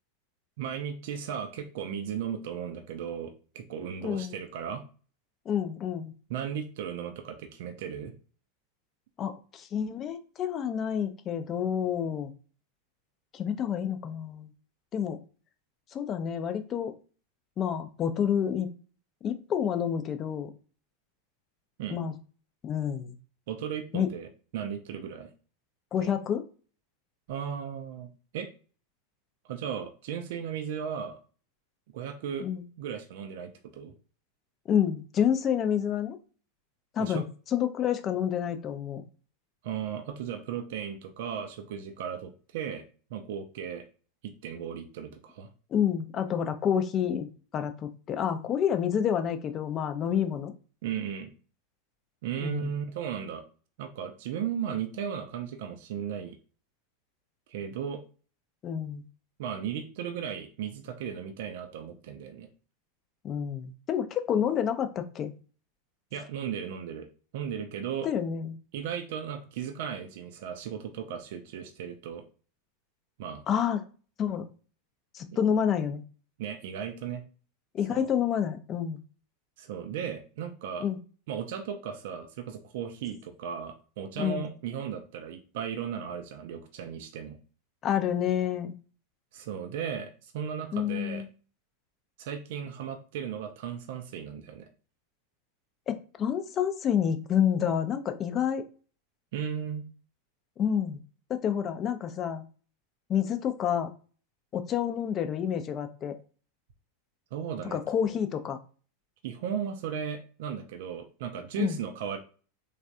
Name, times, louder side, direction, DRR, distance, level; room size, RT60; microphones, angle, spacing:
voice 1, 0.6-4.8 6.3-8.1 21.8-22.0 23.5-24.3 24.5-25.3 26.0-26.1 27.3-28.5 29.4-31.2 31.9-32.5 32.8-33.9 37.0-37.2 39.6-42.8 43.1-43.8 44.2-45.5 50.8-51.3 52.2-53.4 53.8-56.4 57.5-58.0 59.4-62.5 66.1-67.1 67.3-68.1 68.7-72.2 73.2-73.4 76.4-77.2 77.9-78.1 79.6-80.9 81.3-87.4 89.3-91.2 92.2-94.7 99.3-99.8 107.3-107.8 109.2-112.2, right 8 dB, 65° right, 6 dB, 0.4 m, -36 dB
voice 2, 4.0-4.4 5.5-6.1 9.2-12.3 13.3-14.5 14.9-15.2 15.9-16.9 17.6-18.7 19.2-20.5 21.9-22.1 22.6-23.2 23.9-24.1 25.9-26.5 32.4-32.6 34.7-36.2 36.9-37.2 37.5-39.0 45.7-47.3 47.5-50.5 52.4-52.7 58.6-59.0 63.2-65.3 68.0-68.6 73.5-73.8 74.2-74.4 75.1-76.0 77.7-79.0 80.8-81.0 84.2-84.5 87.8-88.7 90.7-91.3 95.9-98.6 100.6-101.0 101.3-102.4 103.1-103.9 104.5-106.1 107.7-108.6 111.6-111.8, left 8 dB, 35° left, 8 dB, 0.4 m, -28 dB
3.3 x 2.3 x 2.6 m, 0.38 s
hypercardioid pair, 100°, 0 cm